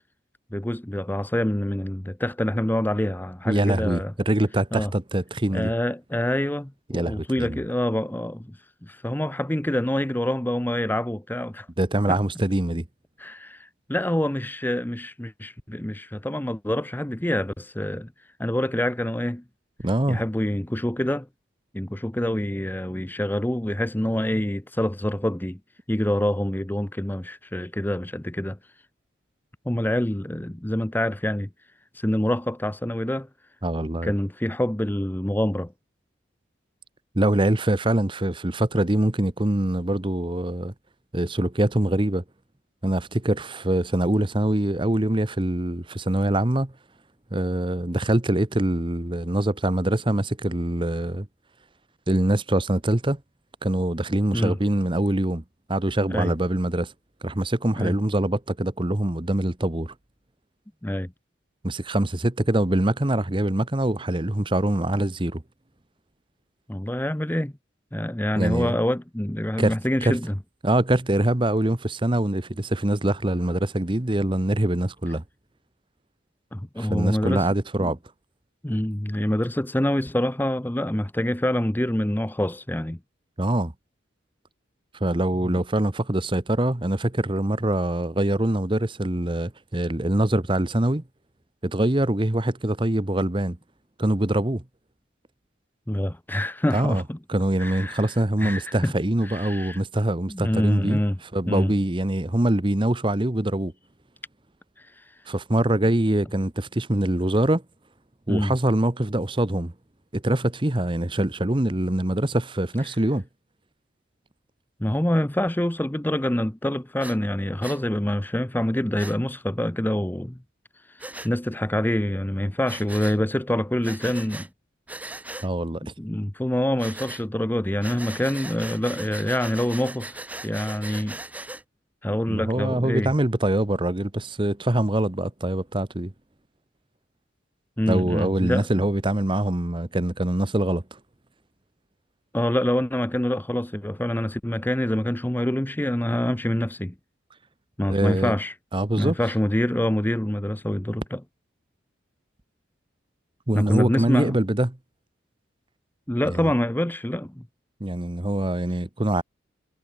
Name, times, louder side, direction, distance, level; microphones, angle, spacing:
voice 1, 0.5-4.1 4.7-4.9 5.5-11.7 12.1-12.2 13.2-18.1 18.4-19.4 20.1-21.3 21.7-25.6 25.9-28.6 29.7-31.5 31.9-33.3 34.0-35.7 54.3-54.6 56.1-56.3 57.8-57.9 60.8-61.1 66.7-67.5 67.9-70.3 76.5-77.5 77.8-77.9 78.6-83.0 85.4-85.6 95.9-97.2 97.6-98.1 98.4-98.9 99.2-99.8 100.3-101.2 101.5-101.7 104.8-105.1 108.3-108.5 114.8-120.4 120.9-124.5 126.0-131.2 132.0-133.1 137.8-138.7 142.3-146.9 147.8-148.5 149.0-151.2 153.5-154.4 156.1-157.4, left 1 dB, 10° left, 0.7 m, -26 dB
voice 2, 3.5-5.7 6.9-7.6 11.8-12.9 19.8-20.2 33.6-34.1 37.1-40.7 41.1-42.2 42.8-46.7 47.3-51.3 52.1-53.2 53.6-55.4 55.7-56.9 57.2-59.9 61.6-65.4 68.4-68.8 69.6-69.7 70.0-70.2 70.6-75.2 76.8-78.0 83.4-83.7 85.0-91.0 91.6-93.6 94.0-94.6 96.7-97.0 97.3-103.7 105.3-107.6 108.3-109.7 110.1-113.3 125.4-125.9 132.3-136.1 137.9-141.0 147.9-148.3 148.7-149.2 153.5-154.8 156.2-156.5 157.8-159.2, right 1 dB, 25° right, 1.1 m, -24 dB
Breathing, 117.0-117.2 117.6-117.8 119.0-119.2 121.0-121.3 122.7-123.2 123.8-124.5 124.9-125.5 126.8-127.2 127.8-131.6, right 2 dB, 10° right, 3.4 m, -38 dB
head